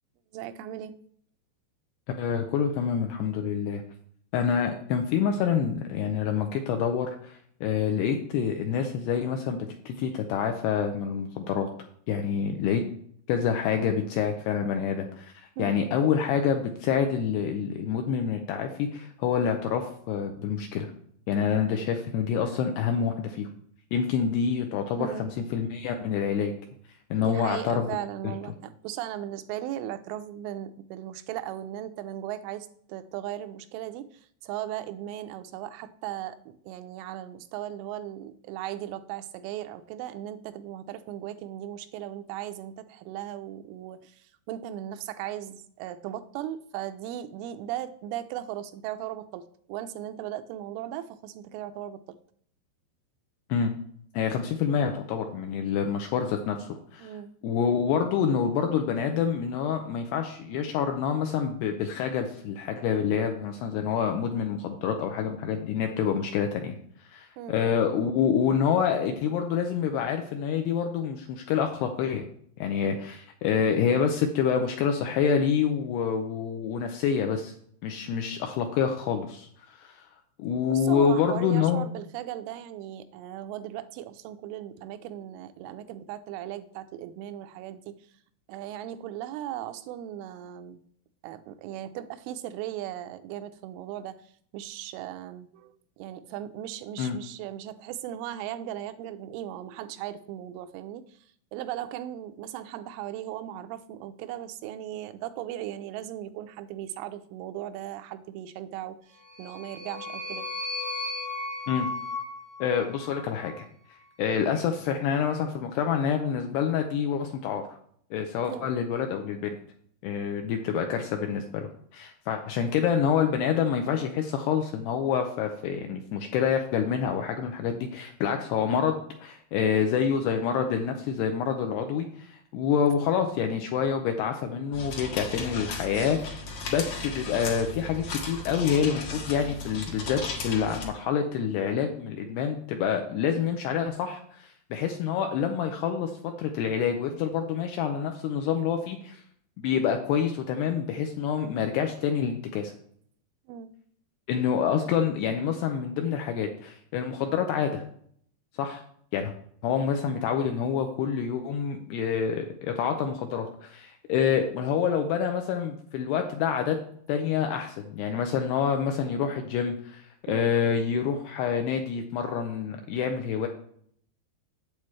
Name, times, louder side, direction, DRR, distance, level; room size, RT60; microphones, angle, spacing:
voice 1, 0.3-1.0 15.6-15.8 20.8-20.9 25.0-25.3 27.2-34.1 34.4-44.2 44.5-49.4 49.7-52.2 57.0-57.3 67.4-67.6 78.1-78.2 80.7-87.9 88.5-90.8 91.2-94.2 94.5-101.0 101.5-109.0 109.4-110.5 118.4-118.8 153.5-153.7 160.1-160.2 170.3-170.5, right 12 dB, 90° right, 10 dB, 3.1 m, -37 dB
voice 2, 2.2-3.8 4.3-11.7 12.1-12.8 13.3-20.9 21.3-23.5 23.9-26.5 27.1-27.9 53.5-53.7 54.1-57.1 57.4-66.7 67.1-72.3 72.6-77.5 77.8-79.5 79.8-80.0 80.4-81.9 97.0-97.2 111.7-111.9 112.6-113.7 114.2-117.6 118.1-119.5 120.0-149.2 149.6-152.7 154.3-157.8 158.6-158.8 159.1-159.3 159.6-166.8 167.1-173.5, left 7 dB, 80° left, 4 dB, 2.4 m, -27 dB
sound 1, 109.2-113.6, left 2 dB, 10° left, 0.9 m, -35 dB
sound 2, 134.7-140.9, left 3 dB, 60° left, 1.8 m, -36 dB
8.8 x 8.2 x 3.1 m, 0.62 s
omnidirectional pair, 5.4 m